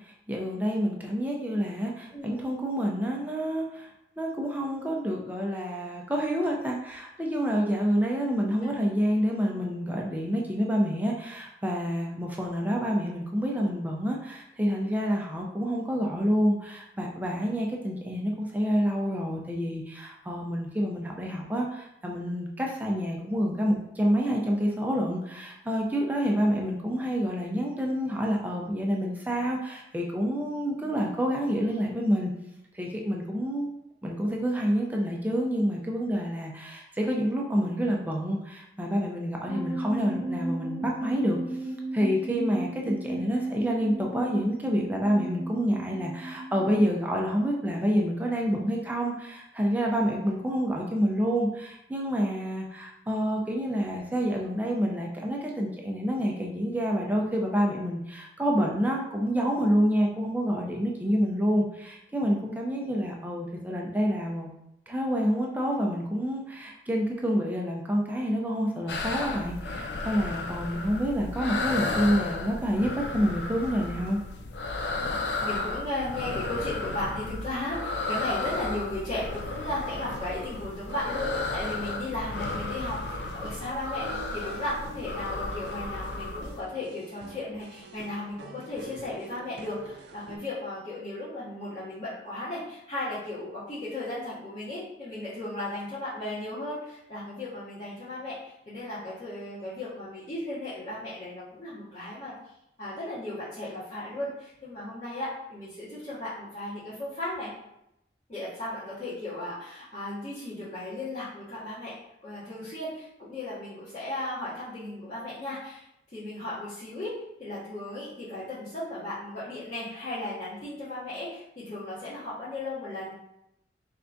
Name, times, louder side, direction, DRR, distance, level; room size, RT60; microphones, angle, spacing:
voice 1, 0.3-3.9 4.2-32.3 32.7-33.7 34.0-41.4 41.9-64.5 64.9-74.2, equal, 10° right, -1 dB, 0.5 m, -28 dB
sound 1, 39.5-46.9, right 2 dB, 20° left, 1.0 m, -35 dB
sound 2, 68.9-86.6, left 3 dB, 70° left, 0.4 m, -33 dB
voice 2, 75.0-102.3 102.8-107.5 108.3-111.9 112.2-115.8 116.1-117.1 117.4-123.1, left 1 dB, 45° left, -14 dB, 1.5 m, -35 dB
sound 3, 77.7-90.4, right 4 dB, 70° right, 0.4 m, -48 dB
4.6 x 3.4 x 2.6 m, 0.83 s
head